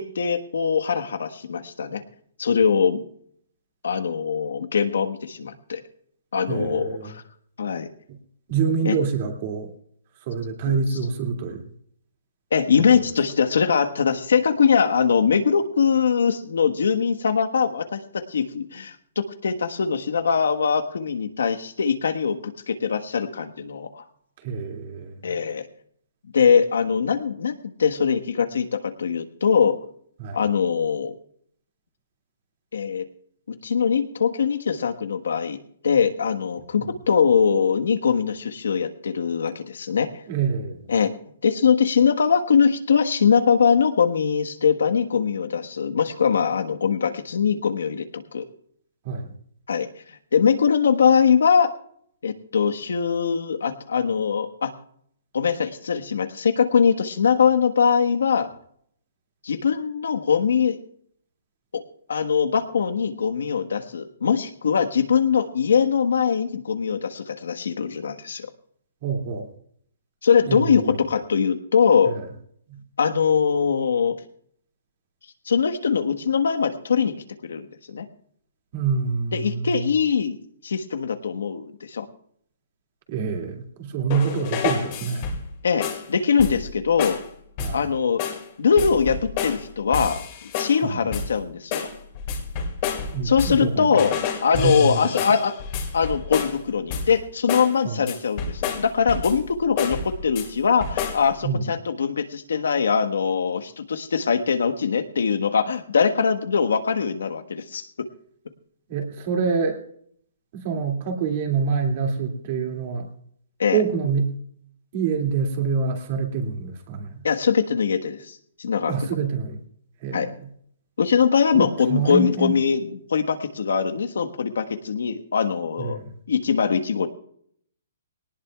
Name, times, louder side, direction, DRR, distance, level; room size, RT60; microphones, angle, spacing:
voice 1, 0.0-2.0 2.4-3.0 3.8-5.8 6.3-7.1 7.6-7.9 8.8-9.0 10.7-10.8 12.5-24.0 25.2-25.6 26.3-29.8 30.3-31.1 32.7-33.1 33.5-35.6 35.8-40.1 40.9-41.1 41.4-48.5 49.7-49.9 50.3-51.7 52.2-54.7 55.3-58.5 59.4-60.8 61.7-61.8 62.1-68.5 70.2-72.1 73.0-74.2 75.4-77.1 77.4-78.1 79.3-82.1 85.6-87.2 87.7-88.2 88.6-90.2 90.6-91.9 93.2-95.5 95.9-107.8 113.6-113.8 117.2-118.9 120.1-120.3 121.0-126.0 126.3-127.1, left 6 dB, 85° left, 6 dB, 1.3 m, -22 dB
voice 2, 6.5-7.1 8.5-9.7 10.3-11.6 12.9-13.0 24.4-25.2 30.2-30.4 40.3-40.8 49.0-49.3 69.0-69.5 70.5-70.9 72.0-72.3 72.7-72.8 78.7-79.8 83.1-85.4 87.6-87.9 90.8-91.1 93.1-94.0 94.5-95.1 97.8-98.1 101.4-101.6 108.9-109.8 110.5-113.1 113.7-114.3 114.9-117.2 118.9-119.6 120.0-120.5 121.5-122.5 125.8-126.2, right 5 dB, 35° right, 3 dB, 2.4 m, -26 dB
sound 1, 84.1-85.5 85.8-86.1 86.4-86.7 87.0-87.3 87.6-87.9 88.2-88.5 88.8-89.6 89.9-90.8 91.1-91.4 91.7-93.7 94.0-96.6 96.9-97.2 97.5-97.8 98.1-99.4 99.8-100.5 100.8-101.3, left 6 dB, 30° left, 2.2 m, -29 dB
21.0 x 18.5 x 2.4 m, 0.65 s
hypercardioid pair, 165°, 0 cm